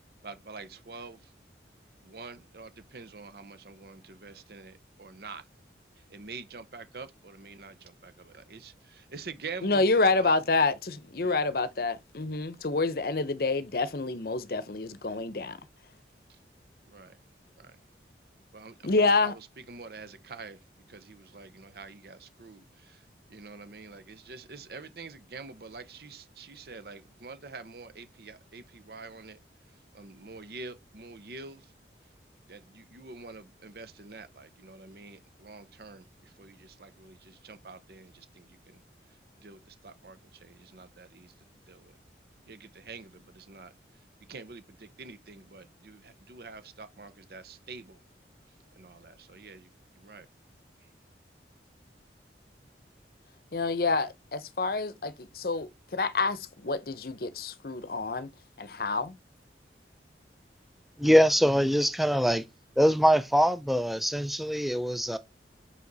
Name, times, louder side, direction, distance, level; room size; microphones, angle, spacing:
voice 1, 0.2-1.2 2.0-5.4 6.1-9.8 10.1-10.4 11.2-11.4 16.9-17.1 17.6-17.8 18.5-19.4 19.7-20.6 20.9-23.0 23.3-29.4 29.9-31.7 32.5-38.8 39.4-41.3 41.7-41.9 42.5-43.7 44.3-48.0 48.7-49.7 50.0-50.3, right 4 dB, 55° right, 0.7 m, -46 dB
voice 2, 9.6-15.6 18.8-19.3 53.5-58.3 58.6-59.1, left 3 dB, 55° left, 0.7 m, -28 dB
voice 3, 61.0-62.4 62.8-65.2, equal, ahead, 0.5 m, -23 dB
5.8 x 5.0 x 4.0 m
head